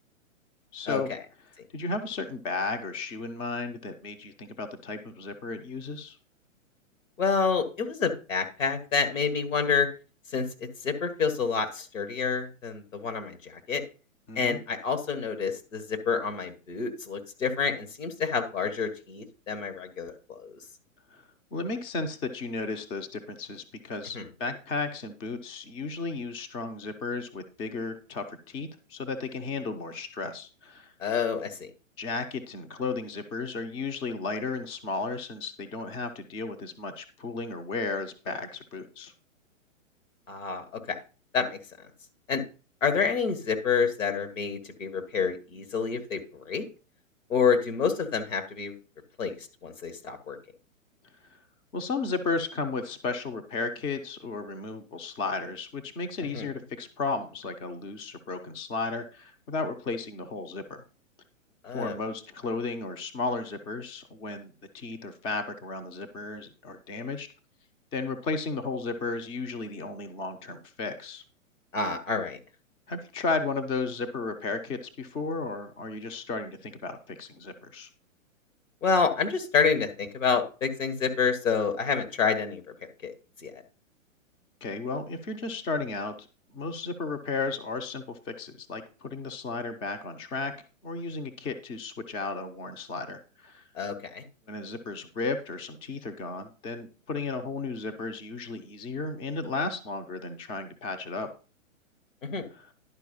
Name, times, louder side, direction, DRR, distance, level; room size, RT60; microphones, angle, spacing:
voice 1, 0.7-1.1 1.5-6.2 14.3-14.6 21.1-21.2 21.5-30.9 32.0-39.1 51.7-60.8 61.7-67.3 67.9-71.2 72.9-77.9 84.6-86.3 86.5-90.5 90.8-93.6 94.5-101.3 102.5-102.7, left 3 dB, 15° left, 7 dB, 0.5 m, -34 dB
voice 2, 7.2-9.9 10.3-13.8 14.4-20.1 20.4-20.6 24.1-24.3 31.0-31.7 40.3-41.0 41.3-41.6 42.3-42.4 42.8-46.7 47.3-48.8 49.2-49.3 49.6-50.4 56.3-56.5 61.6-62.0 71.7-72.4 78.8-82.6 83.0-83.1 83.4-83.5 93.8-94.2 102.2-102.5, left 5 dB, 70° left, 7 dB, 2.0 m, -28 dB
11.0 x 4.6 x 5.5 m, 0.35 s
hypercardioid pair, 125°, 40 cm